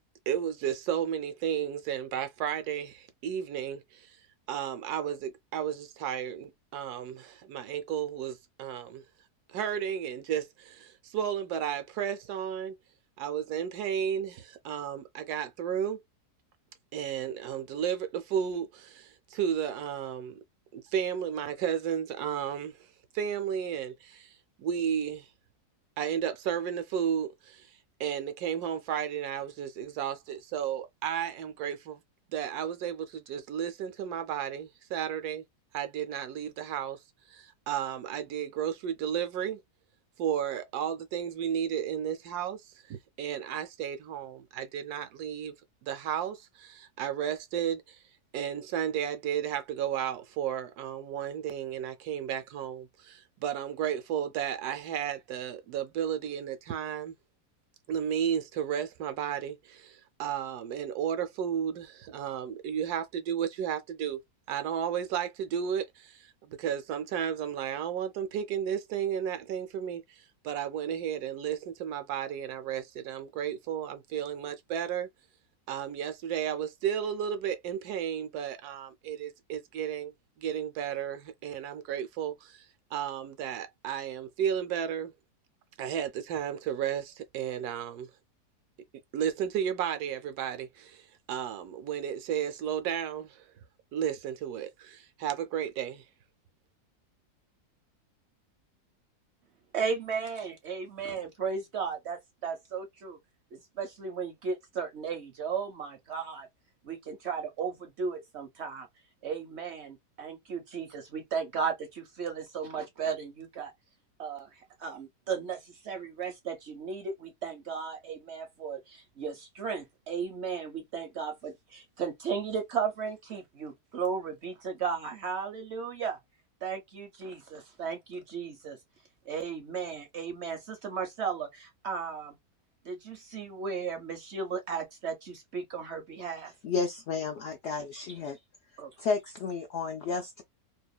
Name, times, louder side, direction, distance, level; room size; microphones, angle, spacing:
voice 1, 0.3-4.2 4.5-9.0 9.5-12.8 13.2-16.0 16.9-20.4 20.7-22.9 23.1-25.3 26.0-32.0 32.3-35.4 35.7-37.0 37.3-39.6 40.2-45.6 45.8-48.0 48.3-57.2 57.9-64.2 64.5-75.1 75.7-82.7 82.9-85.1 85.8-88.1 89.1-93.5 93.9-96.0, right 9 dB, 80° right, 1.1 m, -33 dB
voice 2, 99.7-103.2 103.5-106.5 106.8-108.9 109.2-113.7 114.2-126.2 126.6-128.8 129.3-132.4 132.8-136.5 138.8-138.9, right 6 dB, 60° right, 0.8 m, -35 dB
voice 3, 136.6-138.4 139.0-140.4, left 5 dB, 75° left, 0.6 m, -32 dB
2.9 x 2.2 x 2.3 m
omnidirectional pair, 1.7 m